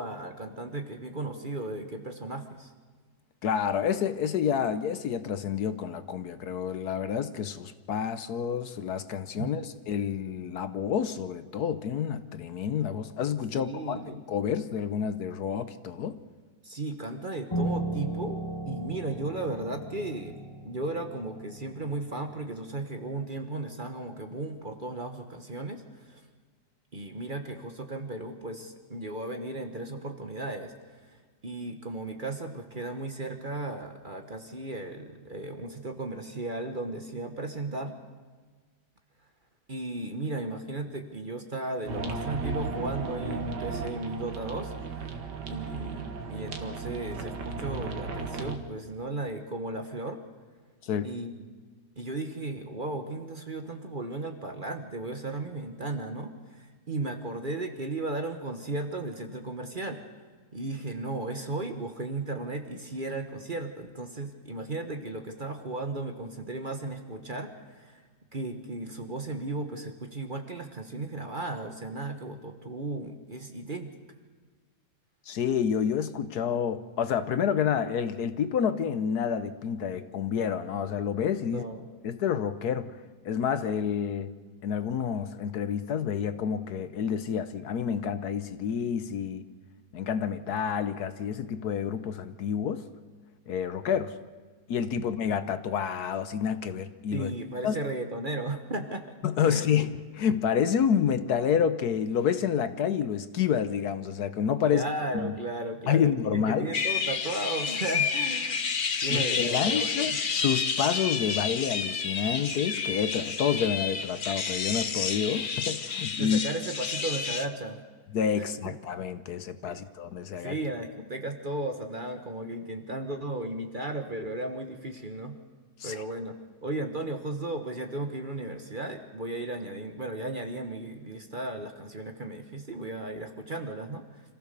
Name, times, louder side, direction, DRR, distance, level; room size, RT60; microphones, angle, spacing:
voice 1, 0.0-2.7 9.4-9.7 13.5-14.2 16.6-20.4 20.6-26.2 26.9-38.0 39.7-50.2 51.0-51.5 52.0-60.0 60.5-68.0 68.3-73.9 81.4-81.9 95.0-95.1 97.1-99.1 99.4-99.6 104.6-108.6 109.0-110.2 116.2-117.8 118.4-118.7 119.6-119.7 120.4-125.4 125.8-126.3 126.6-134.2, right 2 dB, 35° right, 6 dB, 1.2 m, -35 dB
voice 2, 3.4-16.2 50.8-51.1 75.3-81.6 82.0-82.9 83.2-84.3 84.6-89.5 89.9-92.8 93.5-94.1 94.7-97.3 97.6-97.8 99.2-104.8 105.1-105.3 105.9-106.7 109.1-116.4 118.1-120.5 125.8-126.0, left 8 dB, 70° left, 12 dB, 1.3 m, -29 dB
Piano, 17.5-22.8, right 2 dB, 15° left, 1.4 m, -36 dB
sound 1, 41.9-48.6, right 4 dB, 80° right, 2.0 m, -35 dB
sound 2, 106.7-117.5, left 6 dB, 40° left, 0.8 m, -30 dB
26.0 x 15.0 x 6.8 m, 1.5 s
omnidirectional pair, 1.8 m